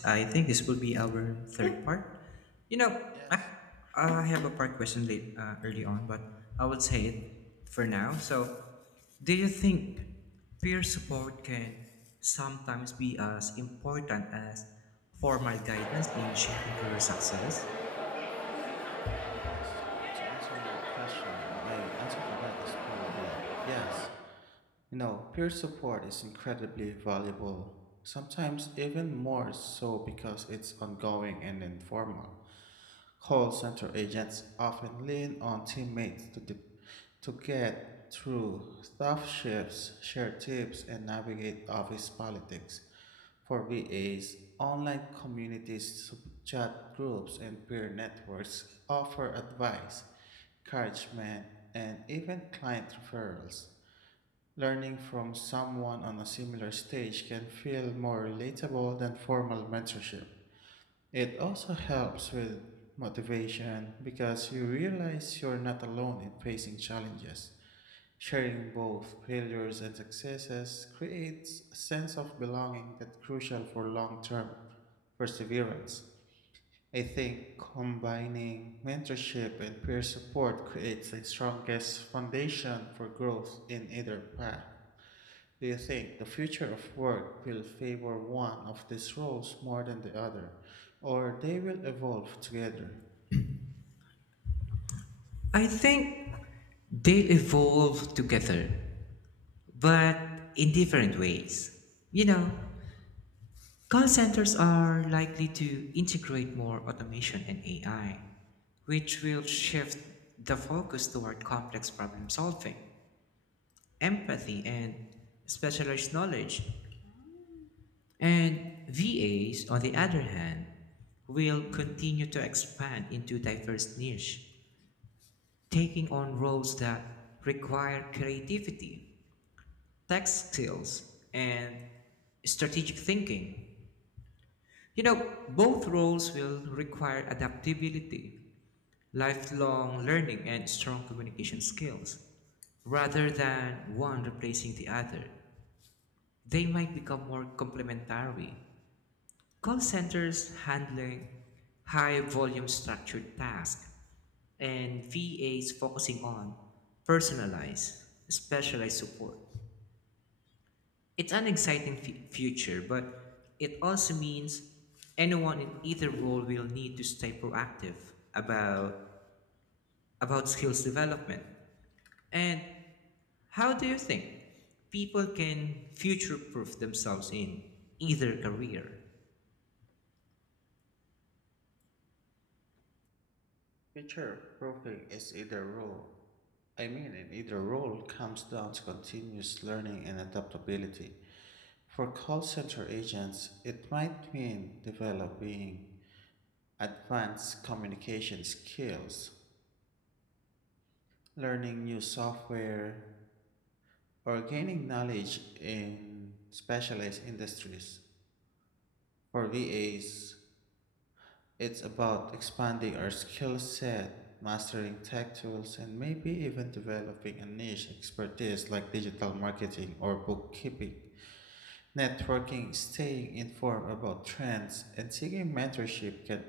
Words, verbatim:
I think this will be our Yeah. third part. You know, I, Yes. I have a part question late uh, early on, but I would say it for now. So, do you think peer support can sometimes be as important as formal guidance in shaping career success? Yes. To answer your question, my answer for that is probably yes. You know, peer support is incredibly valuable, sometimes even more so because it's ongoing and informal. Call center agents often lean on teammates to, de- to get through staff shifts, share tips, and navigate office politics. For V As, online communities, sub-chat groups, and peer networks offer advice, encouragement, and even client referrals. Learning from someone on a similar stage can feel more relatable than formal mentorship. It also helps with motivation because you realize you're not alone in facing challenges. Sharing both failures and successes creates a sense of belonging that's crucial for long term perseverance. I think combining mentorship and peer support creates the strongest foundation for growth in either path. Do you think the future of work will favor one of these roles more than the other, or they will evolve together? I think they evolve together, but in different ways. You know, call centers are likely to integrate more automation and A I, which will shift the focus toward complex problem solving, empathy, and specialized knowledge. And V As, on the other hand, will continue to expand into diverse niche, taking on roles that require creativity, tech skills, and strategic thinking. You know, both roles will require adaptability, lifelong learning, and strong communication skills. Rather than one replacing the other, they might become more complementary. Call centers handling high volume structured tasks, and V As focusing on personalized, specialized support. It's an exciting f- future, but it also means anyone in either role will need to stay proactive about about skills development. And how do you think people can future proof themselves in either career? Future proofing is either role. I mean, in either role comes down to continuous learning and adaptability. For call center agents, it might mean developing advanced communication skills, learning new software, or gaining knowledge in specialized industries. For V As, it's about expanding our skill set, mastering tech tools, and maybe even developing a niche expertise like digital marketing or bookkeeping. Networking, staying informed about trends, and seeking mentorship can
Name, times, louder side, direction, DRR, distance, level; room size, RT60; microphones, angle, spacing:
voice 1, 0.0-2.0 2.7-3.0 3.9-6.2 6.5-7.1 7.7-8.5 9.2-9.8 10.6-11.8 12.2-14.6 15.2-17.6 19.1-19.2 93.3-93.5 94.4-95.0 95.4-96.5 96.9-98.8 99.7-100.1 100.6-101.7 102.1-102.9 103.9-108.2 108.9-109.9 110.5-112.7 114.0-115.0 115.5-116.8 117.0-117.7 118.2-118.6 118.9-120.6 121.3-124.4 125.7-127.0 127.4-129.0 130.1-131.0 131.3-131.8 132.4-133.5 135.0-135.2 135.5-138.3 139.1-142.2 142.9-145.3 146.5-148.6 149.6-151.3 151.9-153.7 154.6-156.5 157.1-158.0 158.3-159.3 161.2-163.0 163.6-164.6 165.2-167.9 168.3-168.9 170.2-171.4 172.3-172.6 173.5-174.2 174.9-177.6 178.0-178.9, left 5 dB, 80° left, 12 dB, 0.4 m, -31 dB
voice 2, 3.1-3.5 19.5-24.6 24.9-27.7 28.0-36.5 36.8-37.7 38.1-46.2 46.5-48.6 48.9-51.4 51.7-53.7 53.9-54.1 54.6-60.2 60.5-60.8 61.1-62.6 63.0-72.9 73.2-74.6 75.2-76.0 76.9-84.7 85.0-93.0 184.0-186.0 186.8-195.9 196.1-196.2 196.8-199.3 201.4-203.1 204.3-208.0 209.3-210.4 211.2-214.1 214.4-226.4, right 4 dB, 45° right, 11 dB, 0.4 m, -38 dB
sound 1, 15.7-24.1, left 1 dB, 10° left, 0.8 m, -38 dB
14.5 x 6.9 x 2.3 m, 1.2 s
head